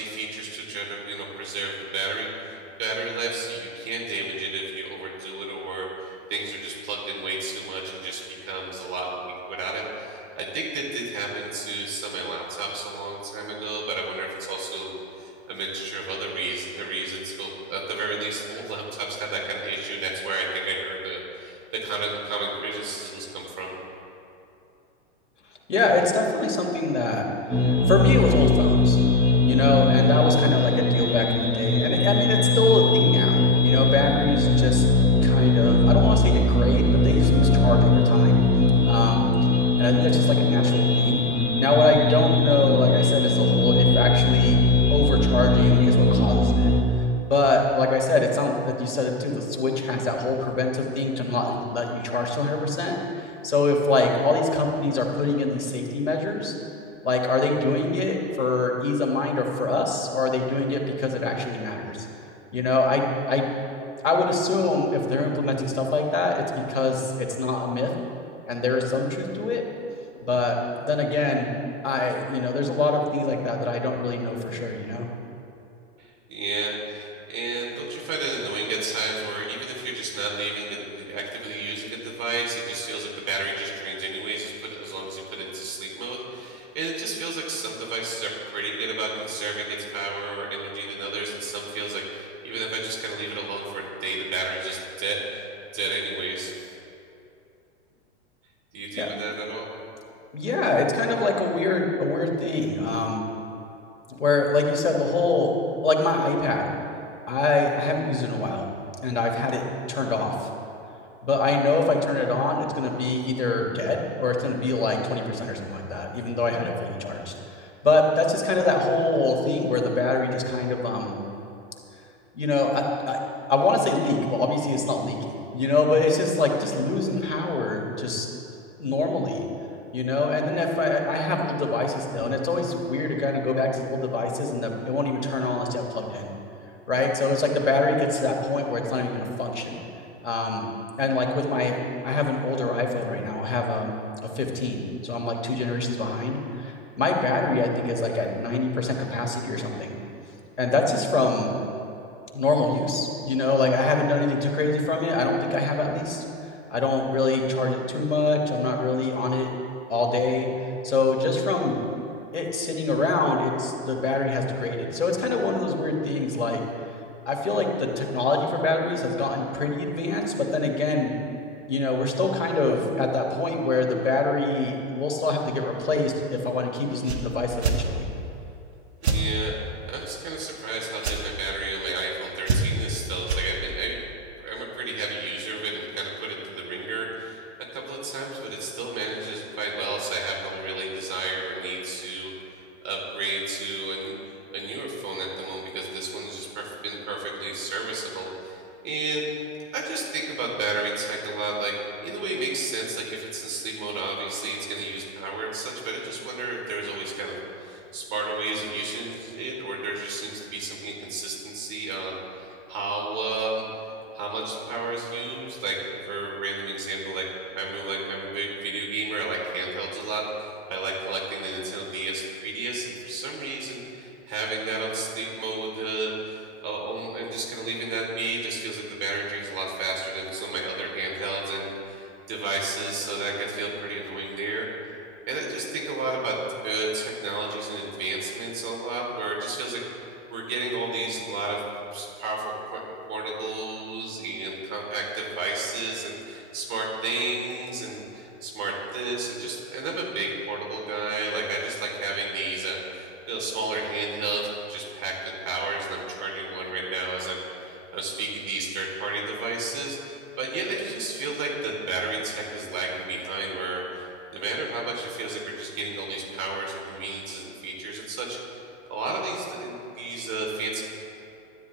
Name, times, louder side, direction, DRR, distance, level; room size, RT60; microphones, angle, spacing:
voice 1, 0.0-23.7 76.0-96.8 98.7-99.7 179.1-179.6 179.9-184.0 184.4-187.4 187.7-192.3 192.8-194.1 194.5-199.2 199.7-213.6 214.1-234.7 235.3-236.4 236.6-239.8 240.3-241.6 241.9-242.8 243.1-255.1 255.4-260.0 260.4-268.4 268.9-270.8, right 3 dB, 40° right, 0 dB, 4.3 m, -31 dB
voice 2, 25.7-29.0 29.5-34.8 35.2-38.4 38.8-39.3 39.8-41.2 41.6-44.6 44.9-46.7 47.0-56.5 57.0-62.1 62.5-63.5 64.0-67.9 68.5-69.6 70.2-71.5 71.8-75.1 98.9-99.1 100.3-103.3 104.2-105.5 105.8-106.7 107.3-108.7 109.0-110.5 111.2-121.2 122.3-123.2 123.5-128.3 128.8-129.4 129.9-136.3 136.9-139.8 140.2-140.7 141.0-141.8 142.0-144.0 144.3-150.0 150.6-151.6 152.3-156.2 156.7-159.5 159.9-160.5 160.8-161.8 162.3-166.6 167.3-171.1 171.7-178.1, left 3 dB, 75° left, 1 dB, 2.8 m, -24 dB
sound 1, 27.5-46.8, left 3 dB, 5° right, 2.4 m, -19 dB
sound 2, 177.0-177.2 177.6-177.8 179.0-179.2 181.0-181.2 182.4-182.9 183.2-183.4, right 3 dB, 65° right, 2.3 m, -24 dB
25.0 x 12.5 x 3.7 m, 2.8 s
figure-of-eight pair, 105°, 35 cm